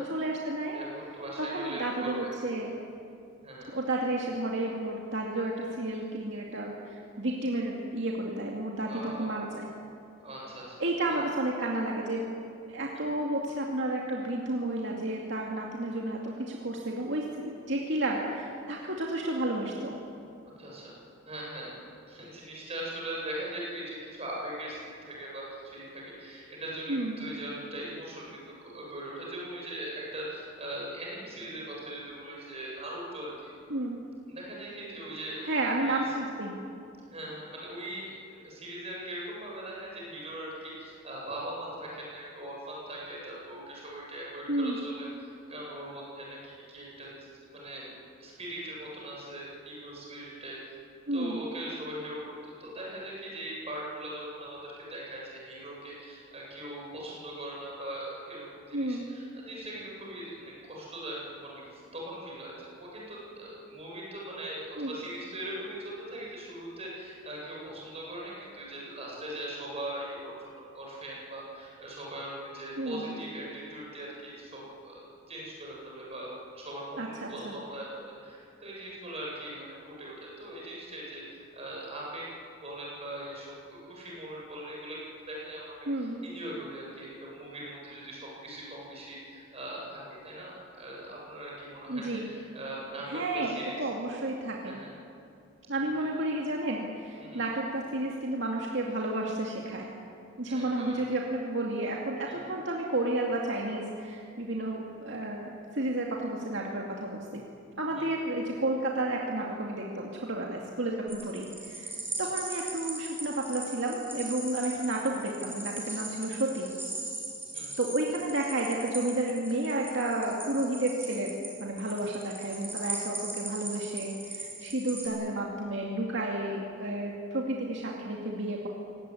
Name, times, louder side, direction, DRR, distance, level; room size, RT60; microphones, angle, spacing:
voice 1, 0.0-0.8 1.4-2.7 3.7-9.7 10.8-12.3 12.7-20.0 26.9-27.2 33.7-34.0 35.5-36.5 44.5-44.8 51.1-51.4 58.7-59.0 64.8-64.9 72.8-73.1 77.0-77.5 85.9-86.2 91.9-92.3 93.0-94.8 95.7-99.9 100.4-107.4 107.8-111.9 112.2-116.7 117.8-128.7, right 1 dB, 65° right, -1 dB, 2.4 m, -31 dB
voice 2, 0.7-2.3 3.4-3.7 8.9-9.3 10.2-11.2 20.4-21.0 21.3-21.8 22.1-33.5 34.3-35.5 35.8-36.0 37.1-38.2 38.4-47.9 48.2-50.7 51.1-76.3 76.5-82.2 82.6-93.8 94.6-94.9 95.7-96.2 97.2-97.4 100.5-101.0 102.3-102.5 107.9-108.1 117.5-117.7 121.9-122.0, right 1 dB, 30° right, -3 dB, 7.9 m, -41 dB
sound 1, 111.1-125.1, right 2 dB, 10° right, 6.4 m, -39 dB
23.5 x 19.0 x 9.8 m, 2.6 s
head